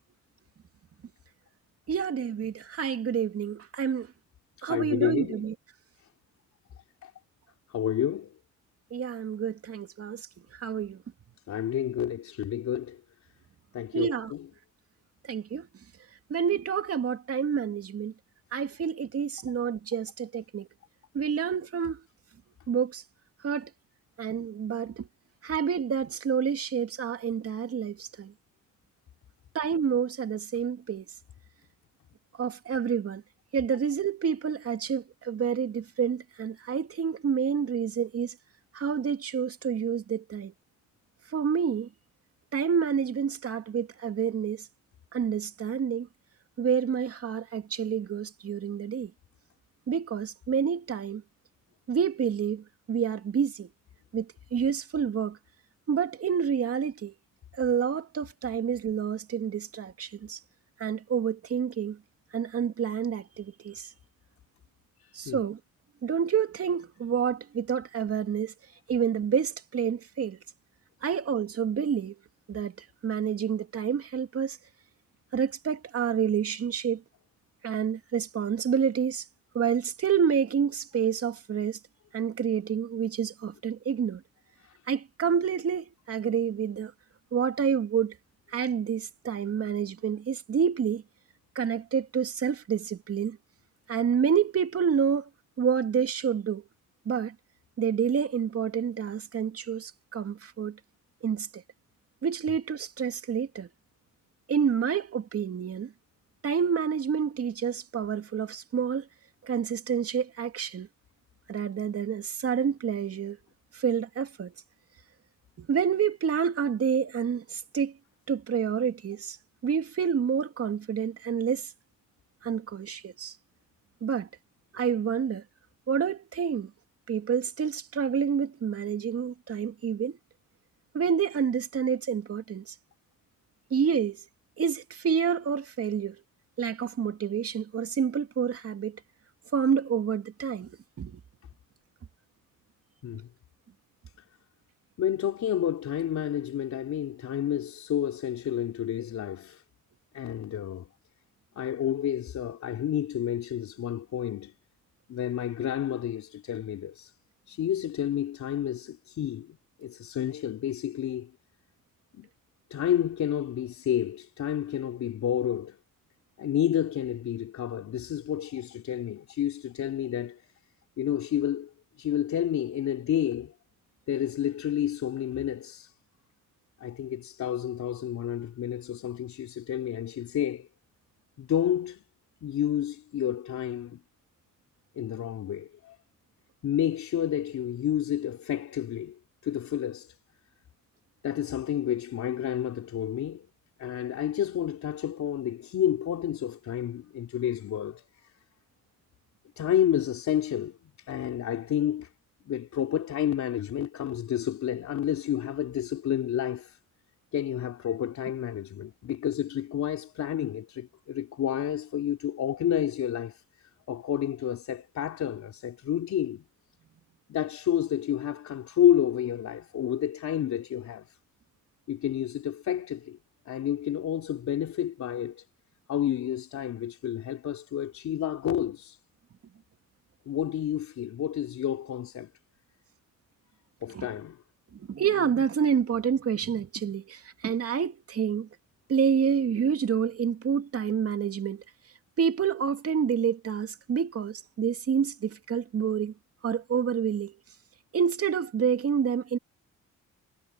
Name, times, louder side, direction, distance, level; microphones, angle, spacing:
voice 1, 1.9-4.1 4.6-5.5 8.9-11.0 13.9-14.3 15.3-15.7 16.3-18.1 18.5-20.7 21.1-22.0 22.7-23.0 23.4-23.7 24.2-25.1 25.4-28.3 29.5-31.0 32.4-33.2 33.5-38.3 38.7-40.5 41.3-41.9 42.5-44.6 45.1-46.1 46.6-49.1 49.9-51.2 51.9-53.7 54.1-55.4 55.9-57.1 57.6-60.4 60.8-62.0 62.3-63.9 65.1-65.6 66.0-68.5 68.9-70.4 71.0-72.2 72.5-72.7 73.0-74.6 75.3-77.0 77.6-79.2 79.5-81.8 82.1-84.2 84.9-86.9 87.3-88.1 88.5-91.0 91.6-93.4 93.9-95.3 95.6-96.6 97.1-97.3 97.8-100.8 101.2-101.6 102.2-103.7 104.5-105.9 106.4-109.1 109.4-110.9 111.5-113.4 113.7-114.5 115.6-117.9 118.3-119.4 119.6-121.7 122.4-123.3 124.0-124.3 124.7-125.4 125.9-126.7 127.1-130.2 130.9-132.7 133.7-134.2 134.6-136.2 136.6-139.0 139.5-141.2 233.9-234.1 234.7-238.5 238.9-241.6 242.2-246.1 246.4-247.4 247.9-249.4, right 7 dB, 50° right, 2.5 m, -28 dB
voice 2, 4.6-5.4 7.0-7.1 7.7-8.3 11.5-13.0 13.7-14.5 65.0-65.4 84.6-84.7 143.0-143.3 145.0-149.6 150.1-150.9 151.6-154.5 155.1-157.1 157.5-161.3 162.1-162.3 162.7-165.8 166.4-170.4 171.0-171.7 172.0-173.5 174.1-175.9 176.8-180.7 181.4-182.0 182.4-184.0 185.0-186.0 186.6-190.2 191.2-193.5 193.8-198.3 199.6-202.1 202.5-206.8 207.3-216.5 217.3-221.2 221.9-223.2 223.5-225.4 225.9-229.0 230.3-232.3 233.8-234.4, left 10 dB, 65° left, 3.5 m, -30 dB
cardioid pair, 90°, 30 cm